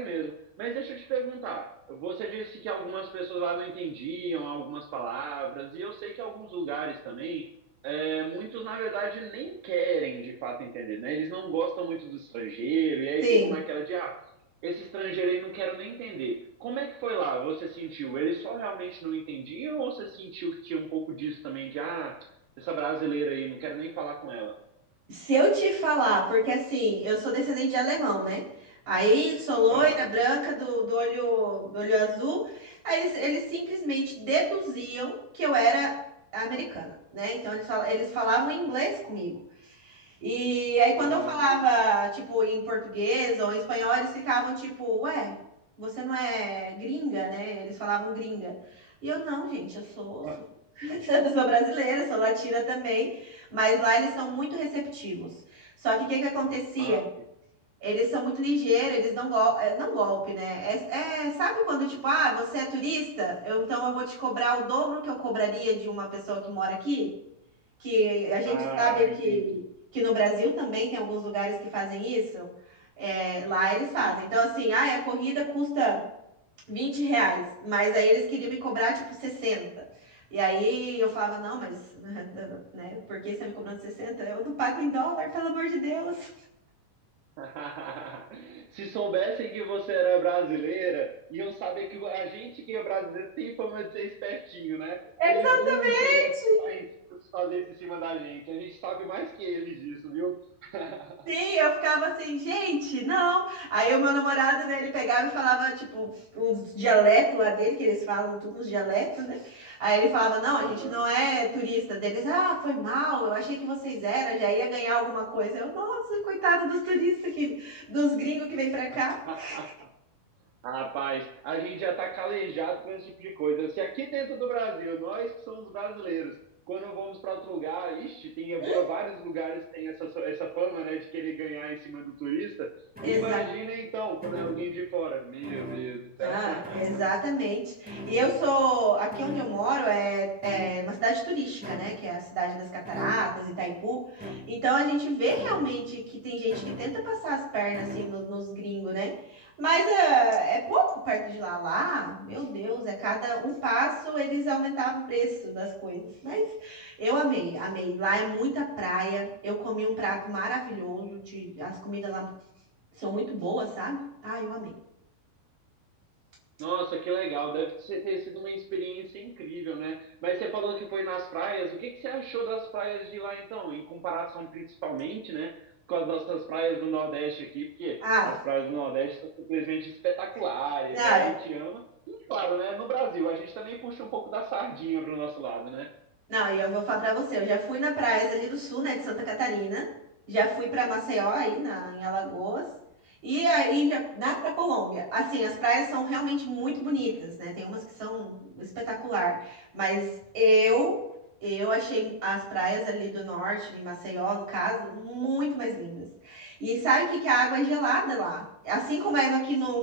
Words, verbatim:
mesmo. Mas deixa eu te perguntar, você disse que algumas pessoas lá não entendiam algumas palavras, e eu sei que alguns lugares também, é, muitos na verdade nem querem de fato entender, né? Eles não gostam muito do estrangeiro, e aí ficam naquela de, ah, esse estrangeiro aí não quero nem entender. Como é que foi lá? Você sentiu? Eles só realmente não entendiam, ou você sentiu que tinha um pouco disso também, de, ah, essa brasileira aí, não quero nem falar com ela? Se eu te falar, porque assim, eu sou descendente de alemão, né? Aí, sou loira, branca, do, do, olho, do olho azul. Aí eles, eles simplesmente deduziam que eu era americana, né? Então, eles, fal, eles falavam inglês comigo. E aí, quando eu falava, tipo, em português ou em espanhol, eles ficavam tipo, ué, você não é gringa, né? Eles falavam gringa. E eu, não, gente, eu sou, eu sou brasileira, sou latina também. Mas lá eles são muito receptivos. Só que o que que acontecia? Eles são muito ligeiros, eles dão golpe, não golpe, né? É, é, sabe quando, tipo, ah, você é turista? Eu, então eu vou te cobrar o dobro que eu cobraria de uma pessoa que mora aqui? Que a gente ah, sabe que, que no Brasil também tem alguns lugares que fazem isso. É, lá eles fazem. Então, assim, ah, a corrida custa vinte reais, mas aí eles queriam me cobrar, tipo, sessenta. E aí eu falava, não, mas, né, por que você me cobrando sessenta? Eu não pago em dólar, pelo amor de Deus. Se soubessem que você era brasileira, iam saber que a gente que é brasileiro tem fama de ser espertinho, né? Exatamente! Eles fazer isso em cima da gente, a gente sabe mais que eles disso, viu? Sim, eu ficava assim, gente, não. Aí o meu namorado, né, ele pegava e falava, tipo, os dialetos lá dele, que eles falam todos os dialetos, né? Aí ele falava, não, a gente não é turista deles. Ah, foi mal, eu achei que vocês eram, já ia ganhar alguma coisa. Eu, nossa, coitado dos turistas, que, dos gringos que vêm pra cá. Rapaz, a gente já tá calejado com esse tipo de coisa. Se aqui dentro do Brasil, nós que somos brasileiros, quando vamos para outro lugar, ixi, tem vários lugares que tem essa, essa fama, né, de querer ganhar em cima do turista. Imagina então, quando é alguém de fora. Meu Deus do céu. Ah, exatamente. E eu sou, aqui onde eu moro é, é uma cidade turística, né, que é a cidade das Cataratas, Itaipu. Então a gente vê realmente que tem gente que tenta passar as pernas assim nos, nos gringos, né? Mas é, é pouco perto de lá. Lá, meu Deus, é cada um passo eles aumentavam o preço das coisas. Mas eu amei, amei. Lá é muita praia. Eu comi um prato maravilhoso. De, as comidas lá são muito boas, sabe? Ah, eu amei. Nossa, que legal. Deve ter sido uma experiência incrível, né? Mas você falou que foi nas praias. O que, que você achou das praias de lá, então? Em comparação, principalmente, né? Com as nossas praias do Nordeste aqui, porque ah. as praias do Nordeste são simplesmente espetaculares, ah. a gente ama. E claro, né, no Brasil, a gente também puxa um pouco da sardinha pro nosso lado, né? Não, e eu vou falar pra você, eu já fui na praia ali do Sul, né, de Santa Catarina, já fui pra Maceió, aí na, em Alagoas, e aí já dá pra Colômbia. Assim, as praias são realmente muito bonitas, né, tem umas que são espetacular, mas eu... Eu achei as praias ali do norte, em Maceió, no caso, muito mais lindas. E sabe o que, que a água é gelada lá? Assim como é aqui no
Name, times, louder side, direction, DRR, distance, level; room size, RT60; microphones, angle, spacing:
voice 1, 0.0-7.5 7.8-14.2 14.6-22.3 22.6-24.6 29.7-30.1 41.0-41.7 50.2-50.4 56.8-57.0 68.5-69.6 74.0-74.2 87.4-96.3 96.6-96.8 97.3-101.3 110.6-111.0 119.3-119.9 120.6-126.4 126.7-132.7 133.0-137.0 166.6-175.6 175.9-185.9, right 6 dB, 85° right, 1 dB, 3.3 m, -32 dB
voice 2, 13.2-13.5 25.1-28.5 28.9-36.0 36.3-39.3 40.2-45.3 45.8-48.6 49.0-50.3 50.8-55.3 55.6-57.0 57.8-67.1 67.8-69.6 69.9-72.5 73.0-76.0 76.7-79.7 80.3-86.3 95.2-96.6 101.3-119.6 128.6-128.8 133.0-133.4 136.2-149.1 149.6-162.3 163.0-164.7 178.0-178.3 180.9-181.3 186.3-189.9 190.3-192.7 193.2-200.1 200.3-201.0 201.4-209.8, right 2 dB, 45° right, -3 dB, 5.5 m, -27 dB
sound 1, 132.9-133.7 134.2-134.8 135.4-136.3 136.6-137.3 137.8-138.8 139.1-139.9 140.4-141.0 141.6-142.1 142.8-143.5 144.2-144.7 145.3-146.0 146.5-147.2 147.7-148.2, equal, 5° right, 0.9 m, -39 dB
27.5 x 12.0 x 2.6 m, 0.81 s
omnidirectional pair, 4.9 m